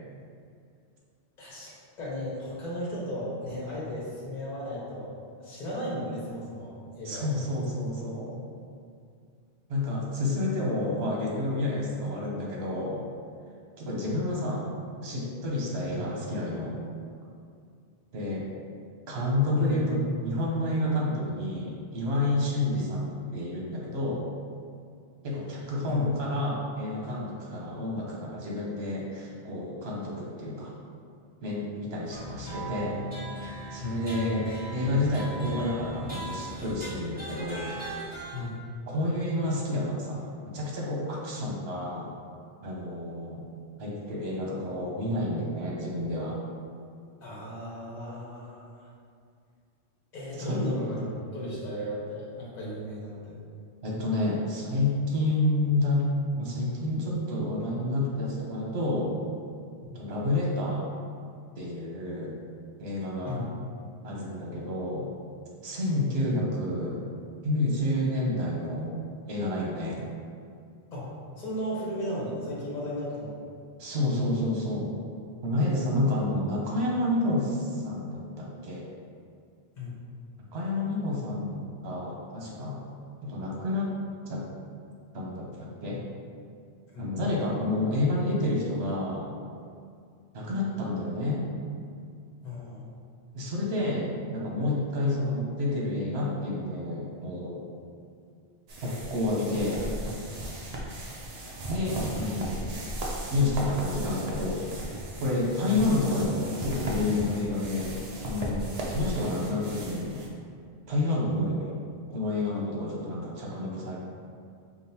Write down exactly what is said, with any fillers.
確かに他の人とね、あえて進め合わないと知らないもんね、そもそも映画を。そうそうそうそう。なんか、進めても、まあ逆の未来が進むあるんだけど、結構自分はさ、しっとりした映画が好きなのよ。で、監督で言うと、日本の映画監督に岩井俊二さんっているんだけど、結構脚本かうん。ら映画監督から音楽から自分でこう監督っていうか、面見たりとかしてて、それで映画自体も邦画だから割としっとりしてるんだけど、うん。こういう映画が好きだからさ、めちゃくちゃこうアクションが、あのー入ってる映画とかを見ないんだよね、自分では。あー。えー、どんなのがしっとりした映画ってなんか有名なので。えっとね、最近だ、まあ、最近ちょっと話題になったやつとかだと、えっとラブレターっていう映画がうん。あるんだけど、せんきゅうひゃくきゅうじゅうねんだいの映画なんよね。あ、そんな古めなのに最近話題になったの？そうそうそうそう。この間さ、なんかあの、中山美穂さんだったっけ？うん。中山美穂さんが、確か、ちょっと亡くなっちゃったんだったっけ？あの、うん。誰かこの映画に出てる人が亡くなったんだよね。うん。でそれで、なんかもう一回その出てる映画っていうので、こう、脚光を浴びて、で、うん、ニュースとかで出たんだけど、これ台湾とかでも結構有名な映画で、あの、その人が亡くなった時に、台湾の夜にこの映画のことがちょっとなんか着目され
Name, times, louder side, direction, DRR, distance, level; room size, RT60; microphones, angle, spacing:
voice 1, 1.4-5.1 5.4-6.7 7.0-7.3 15.9-16.1 19.6-19.9 25.9-26.1 33.8-34.0 38.3-38.6 47.2-48.9 50.1-53.4 63.3-63.5 70.9-71.1 71.4-73.4 79.8-79.9 86.9-87.2 92.4-92.9 105.7-105.8, left 1 dB, 40° left, -7 dB, 1.1 m, -35 dB
voice 2, 7.0-8.4 9.7-13.0 13.8-16.8 18.1-18.5 19.1-24.2 25.2-30.7 31.4-33.0 33.7-37.7 38.9-42.1 42.6-43.4 43.8-46.4 50.4-50.6 53.8-56.1 56.3-59.1 59.9-60.8 61.6-62.3 62.8-63.4 64.0-65.1 65.6-67.0 67.4-68.9 69.3-70.1 73.8-74.9 75.4-78.9 80.5-82.8 83.2-83.9 84.3-84.4 85.1-86.0 87.0-89.3 90.3-91.5 93.3-97.6 98.8-99.8 101.7-102.8 103.3-104.8 105.2-110.2 110.9-111.8 112.1-114.0, left 1 dB, 70° right, -3 dB, 1.1 m, -29 dB
sound 1, 32.1-38.5, right 1 dB, 10° right, 1.4 m, -38 dB
sound 2, 98.7-110.3, right 1 dB, 45° right, 0.5 m, -36 dB
5.1 x 2.5 x 2.8 m, 2.3 s
omnidirectional pair, 1.1 m